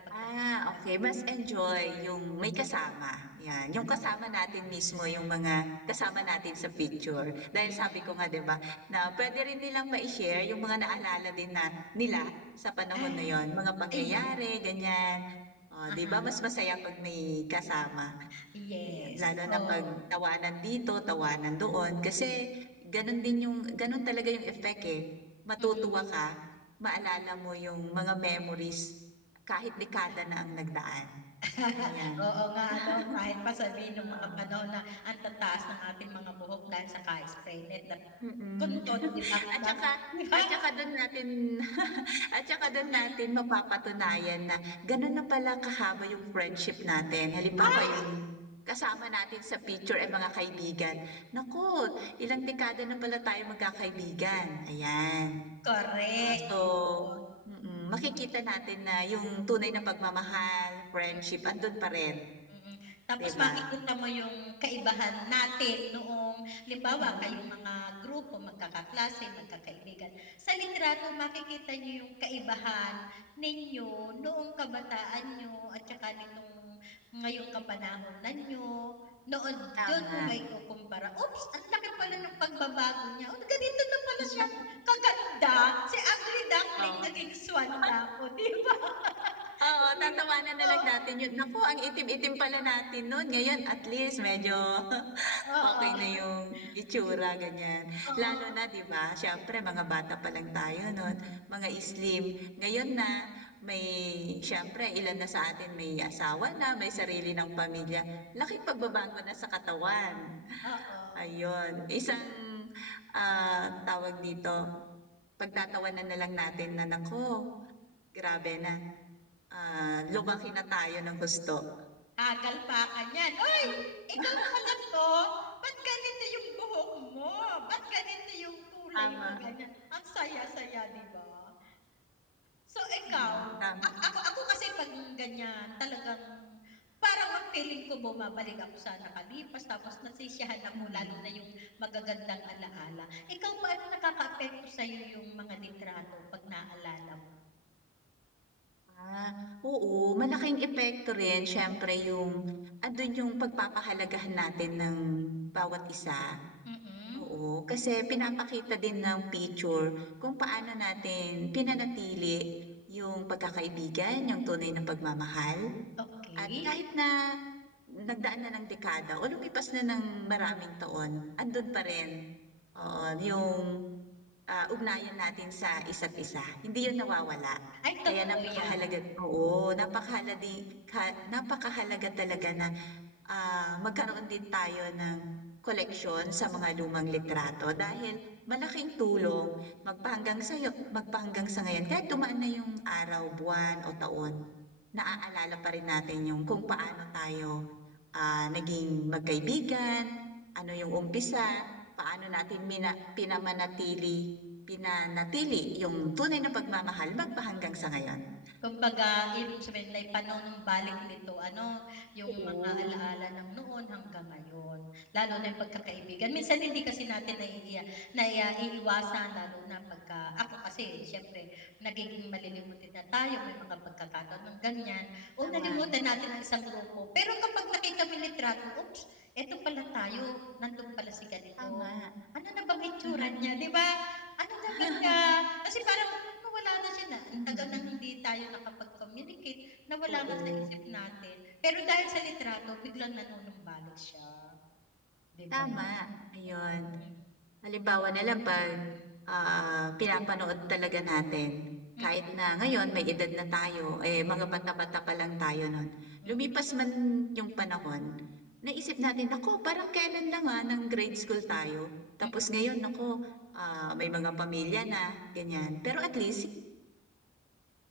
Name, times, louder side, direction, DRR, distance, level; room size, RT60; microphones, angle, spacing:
voice 1, 0.1-12.3 12.6-15.2 15.7-18.1 18.8-25.0 25.4-26.4 26.8-28.9 29.5-31.2 31.7-32.3 32.7-33.2 34.0-34.5 38.2-40.0 40.3-48.2 48.7-55.4 56.2-57.1 57.5-62.3 63.2-63.6 66.8-67.4 79.8-80.3 86.8-87.1 87.8-87.9 89.6-114.7 115.4-117.5 118.1-118.8 119.5-121.6 124.1-124.8 128.9-129.4 133.1-133.9 140.7-141.1 148.9-149.3 149.6-152.4 152.8-156.4 157.1-162.4 162.9-165.7 166.4-167.4 167.9-172.2 172.7-173.8 174.5-177.6 178.1-183.0 183.3-185.2 185.6-188.2 188.5-194.4 194.9-197.6 198.1-200.1 200.5-201.6 202.0-204.3 204.7-208.2 212.3-213.0 225.4-225.8 231.6-232.1 233.0-233.5 234.7-235.2 237.3-237.8 240.1-240.7 245.5-246.9 247.6-248.9 249.3-251.6 252.0-258.1 258.6-261.9 262.2-263.3 263.5-266.5, right 2 dB, 80° right, 3 dB, 4.1 m, -33 dB
voice 2, 5.0-5.3 7.6-8.0 12.9-13.4 13.9-14.2 15.9-16.2 18.3-19.2 19.5-19.8 25.6-25.9 31.4-37.9 38.6-39.8 40.1-40.5 42.9-43.0 47.6-48.0 55.6-57.2 62.5-63.5 63.9-69.4 69.7-78.9 79.3-84.5 84.9-89.3 89.6-90.2 90.6-90.9 95.4-96.2 96.5-96.7 98.0-98.5 110.6-111.3 122.2-123.8 124.1-125.3 125.6-131.5 132.7-133.5 133.8-136.8 137.0-147.2 156.6-157.3 166.0-166.7 172.8-173.1 177.8-178.7 208.6-215.5 215.8-219.8 220.1-229.0 229.4-231.9 232.3-238.6 239.0-240.4 240.9-241.4 241.6-244.5 245.3-245.8 247.0-247.1 252.0-252.1 256.2-256.3 262.2-262.3, left 3 dB, 40° left, 4 dB, 3.4 m, -35 dB
26.5 x 26.0 x 8.8 m, 1.0 s
head